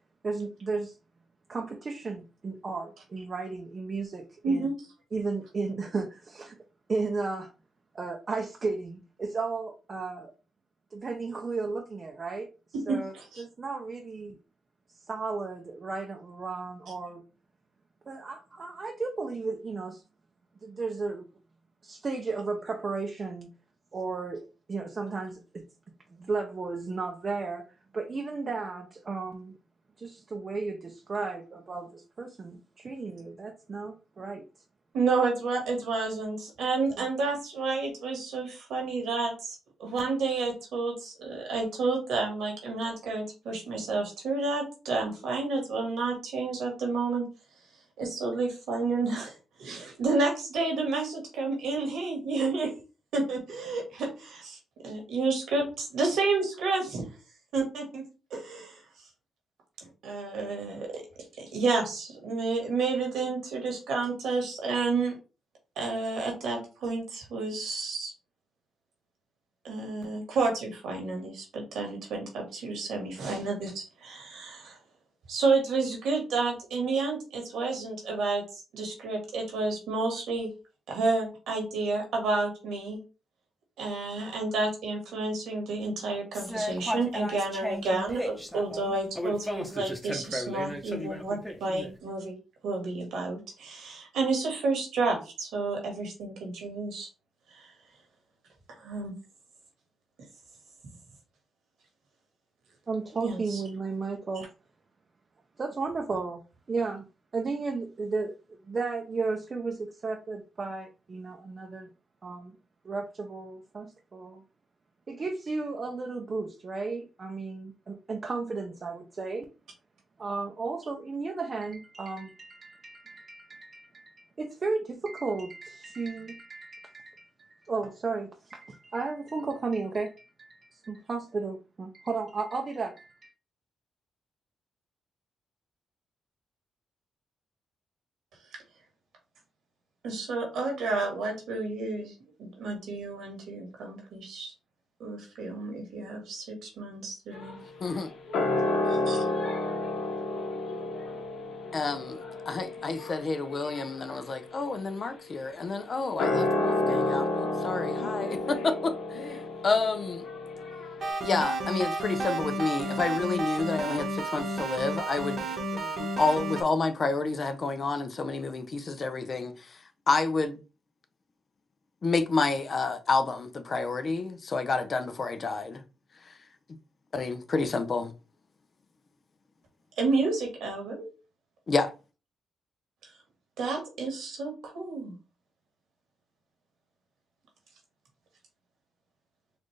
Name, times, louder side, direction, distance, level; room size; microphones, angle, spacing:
voice 1, 0.2-0.9 1.5-4.7 5.1-6.6 6.9-7.5 7.9-10.3 10.9-12.5 12.9-14.4 14.9-17.2 18.1-20.0 20.6-21.3 21.8-23.5 23.9-25.7 26.2-27.7 27.9-29.5 30.0-34.4 102.9-104.5 105.6-106.4 106.7-107.1 107.3-111.9 112.2-112.6 112.8-114.4 115.1-119.5 120.2-133.3, right 4 dB, 45° right, 0.6 m, -34 dB
voice 2, 12.9-13.4 34.9-47.2 48.0-49.3 49.6-52.7 53.1-57.0 57.5-58.0 58.3-58.8 60.0-61.0 61.4-65.2 65.8-68.1 69.6-74.8 75.3-80.5 80.9-83.0 83.8-92.3 92.6-97.1 97.6-97.7 98.8-99.1 103.2-103.6 138.5-138.6 140.0-142.1 142.4-144.5 145.0-147.6 149.0-149.2 180.0-181.1 183.6-185.1, right 3 dB, 85° right, 1.6 m, -30 dB
sound 1, 86.3-91.9, left 1 dB, 5° left, 1.0 m, -35 dB
sound 2, 147.3-161.1, left 2 dB, 80° left, 1.0 m, -31 dB
voice 3, 147.8-148.1 151.7-159.2 159.6-160.3 161.2-165.4 165.7-169.5 170.1-170.6 172.0-175.8 177.1-178.1 181.7-181.9, left 3 dB, 45° left, 0.6 m, -29 dB
sound 3, 161.0-166.6, right 2 dB, 60° right, 1.0 m, -32 dB
4.2 x 2.5 x 3.2 m
cardioid pair, 75°, 0 cm